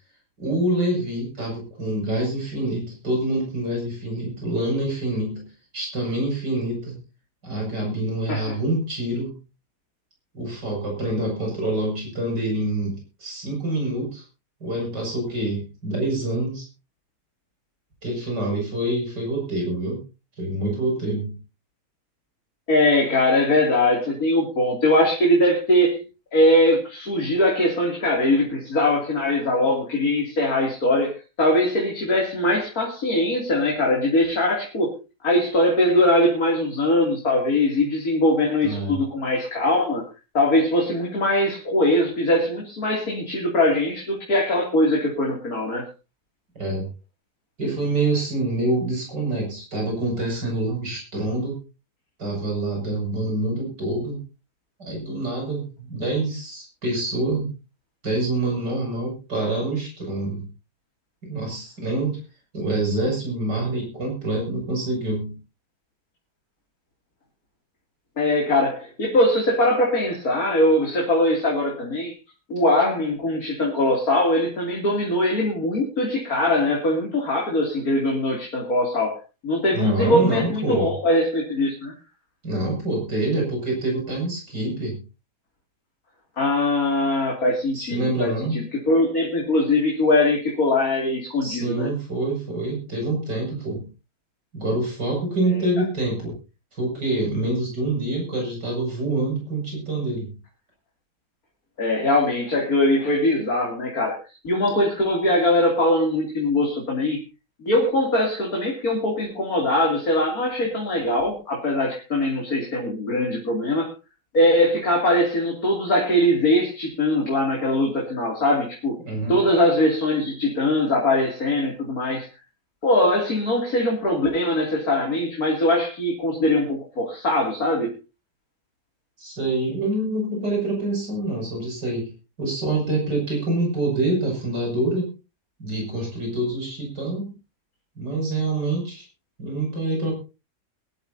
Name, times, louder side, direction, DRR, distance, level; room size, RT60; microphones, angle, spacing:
voice 1, 0.4-5.5 5.7-7.0 7.4-9.3 10.3-14.2 14.6-16.7 18.0-20.0 20.4-21.4 38.6-39.0 46.6-46.9 47.6-51.6 52.2-54.2 54.8-57.5 58.0-60.5 61.2-62.2 62.5-65.4 79.7-80.9 82.4-85.0 87.7-88.6 91.4-93.9 94.5-96.3 96.8-100.3 119.0-119.4 129.2-132.1 132.4-135.1 135.6-137.3 138.0-139.1 139.4-140.1, right 2 dB, 80° right, -1 dB, 7.1 m, -26 dB
voice 2, 22.7-26.0 26.3-40.0 40.3-45.9 68.2-72.1 72.5-81.9 86.4-91.9 101.8-104.2 104.4-107.2 107.6-113.9 114.3-119.0 119.3-122.3 122.8-127.9, left 1 dB, 55° left, -2 dB, 3.3 m, -21 dB
22.0 x 12.5 x 2.8 m, 0.30 s
omnidirectional pair, 1.8 m